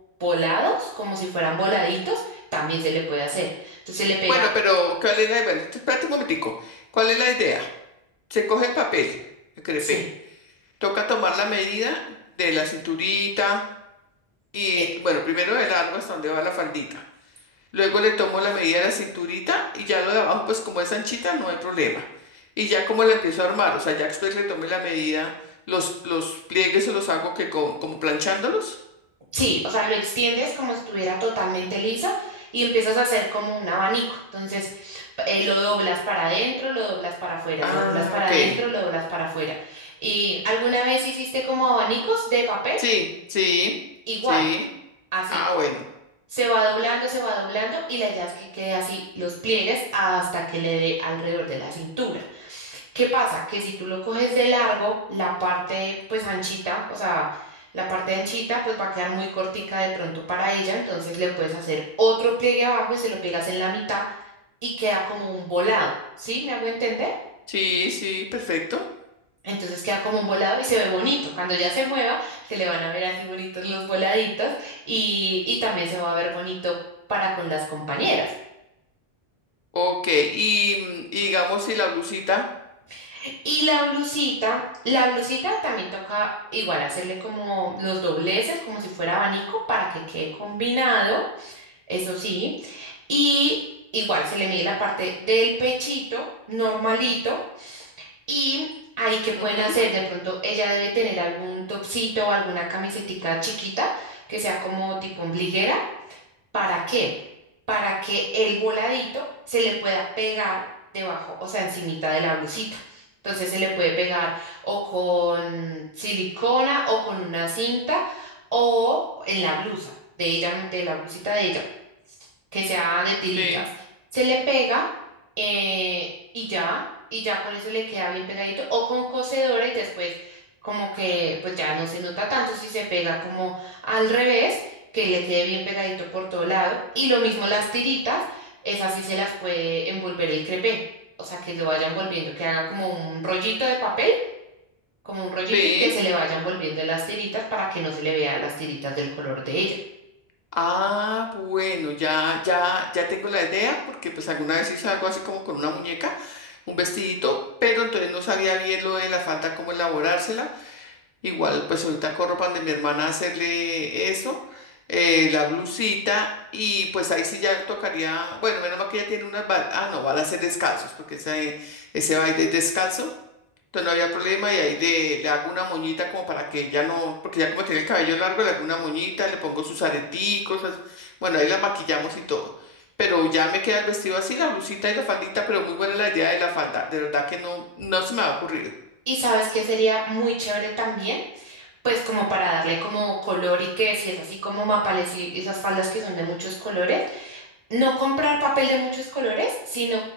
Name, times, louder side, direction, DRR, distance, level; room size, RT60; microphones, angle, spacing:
voice 1, 0.2-4.5 9.8-10.0 14.8-14.9 29.3-42.8 44.1-44.4 45.1-45.4 46.3-64.0 64.6-65.9 66.2-67.1 69.4-76.7 77.1-78.3 82.9-93.6 93.9-98.7 99.0-105.8 106.1-106.2 106.5-107.1 107.7-110.6 110.9-119.9 120.2-121.6 122.5-123.6 124.1-124.9 125.4-126.1 126.3-126.8 127.1-140.8 141.2-144.2 145.0-149.7 189.1-200.0, right 1 dB, 35° right, -2 dB, 0.6 m, -25 dB
voice 2, 4.3-7.7 8.3-9.2 9.6-10.0 10.8-12.0 12.4-13.6 14.5-17.0 17.7-22.0 22.3-25.3 25.7-28.8 37.6-38.6 42.8-43.8 44.3-44.7 45.3-45.8 67.5-68.8 79.7-82.5 99.4-99.8 123.3-123.6 145.5-145.9 150.5-157.4 157.6-160.9 161.2-166.3 166.5-173.1 173.7-182.7 183.0-188.7, left 4 dB, 55° left, 4 dB, 0.5 m, -24 dB
5.0 x 2.3 x 4.0 m, 0.84 s
omnidirectional pair, 1.1 m